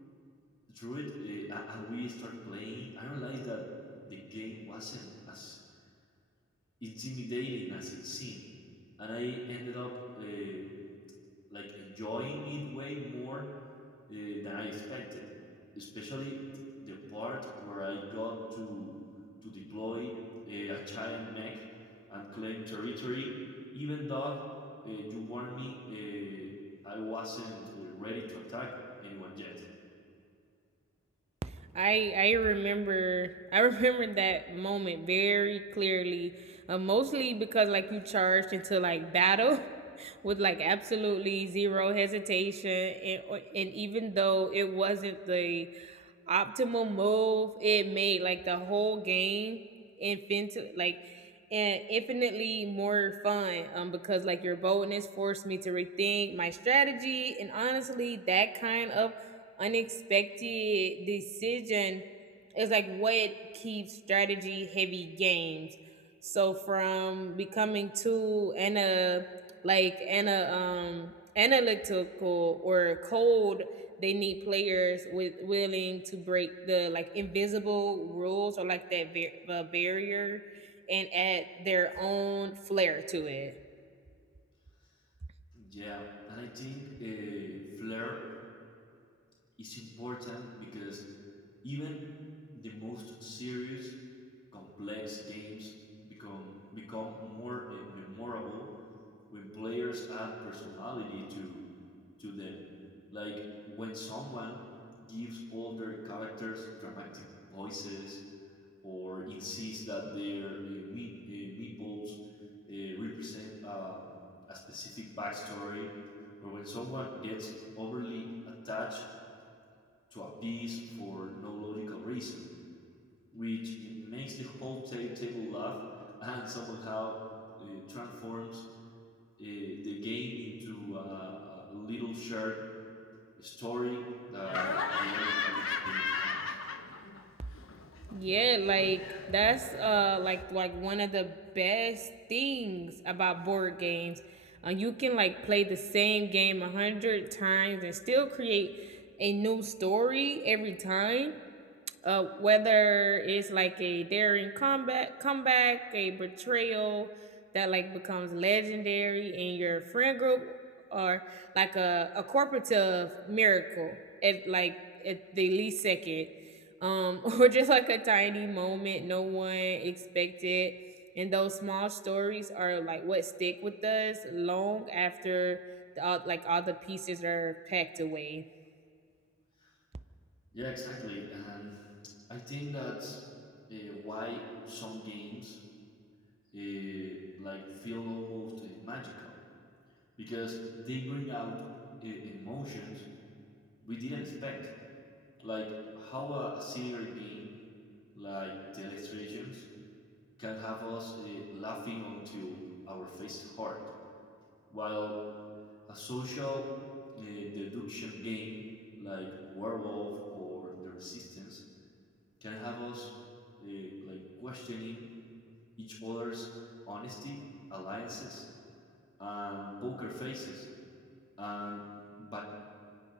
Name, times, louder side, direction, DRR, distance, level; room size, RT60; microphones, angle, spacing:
voice 1, 0.7-3.7 4.0-5.6 6.8-8.4 9.0-10.7 11.5-13.5 14.1-15.2 15.8-16.4 16.8-18.9 19.4-20.2 20.5-21.6 22.1-23.3 23.7-24.4 24.8-26.5 26.8-29.5 85.5-88.2 89.6-91.0 91.6-92.0 92.5-93.9 94.5-95.7 96.0-98.7 99.3-101.7 102.2-102.6 103.1-104.6 105.0-108.2 108.8-112.2 112.7-114.1 114.5-115.9 116.2-119.0 120.1-122.4 123.3-127.2 127.6-128.6 129.4-132.6 133.4-136.6 179.6-179.7 180.5-181.8 182.3-183.2 183.7-185.6 186.5-189.3 190.2-191.6 192.0-193.0 193.8-194.6 195.4-197.6 198.1-199.7 200.4-203.8 204.7-205.2 205.9-206.7 207.1-208.6 209.0-211.6 212.4-213.1 213.6-215.1 215.8-216.5 216.9-217.4 217.7-218.5 219.2-220.7 221.4-221.9 222.2-222.4, left 1 dB, 25° left, -3 dB, 3.0 m, -41 dB
voice 2, 31.7-39.6 40.0-49.6 50.0-51.2 51.5-59.3 59.6-62.0 62.5-65.7 66.2-69.2 69.6-73.7 74.0-80.4 80.9-83.5 138.1-139.0 139.3-144.2 144.6-151.3 152.0-157.1 157.5-160.6 160.9-164.0 164.2-166.3 166.8-170.7 171.2-175.6 176.0-178.4, right 4 dB, 30° right, 14 dB, 0.5 m, -30 dB
Laughter, 134.4-137.2 137.5-140.4, left 5 dB, 85° left, 1.2 m, -36 dB
27.0 x 25.5 x 4.0 m, 2.3 s
head